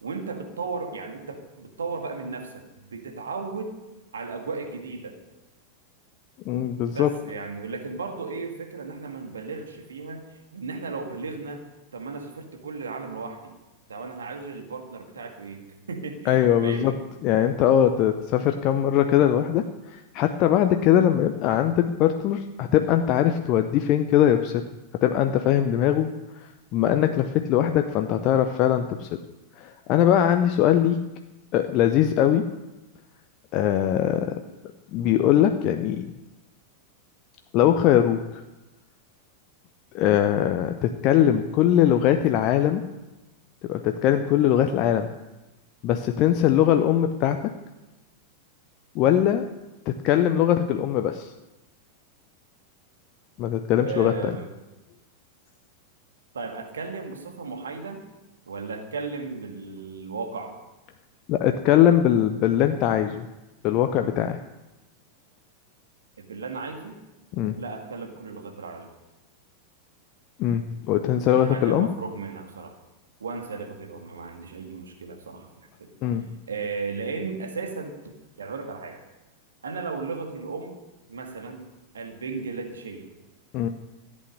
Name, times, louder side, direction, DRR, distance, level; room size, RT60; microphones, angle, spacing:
voice 1, 0.0-3.8 4.1-5.2 6.8-10.3 10.5-11.6 11.9-13.5 13.9-17.0 53.8-54.5 56.3-58.0 58.5-60.6 66.2-67.0 67.6-68.9 71.4-72.8 73.2-75.5 75.8-75.9 76.5-78.1 78.4-79.0 79.6-80.8 81.1-81.6 81.9-83.1, right 4 dB, 70° right, 4 dB, 1.9 m, -35 dB
voice 2, 6.5-7.1 16.2-16.9 17.2-24.6 25.0-29.2 29.6-31.1 31.5-32.5 33.5-34.4 34.9-36.1 37.5-38.4 39.9-42.8 43.7-45.1 45.8-47.5 48.9-49.5 49.9-51.3 53.4-54.3 61.3-63.3 63.6-64.4 67.3-67.6 70.4-71.9 76.0-76.3 83.5-83.7, left 10 dB, 40° left, 7 dB, 0.7 m, -21 dB
14.0 x 8.6 x 6.5 m, 1.0 s
figure-of-eight pair, 90°, 0 cm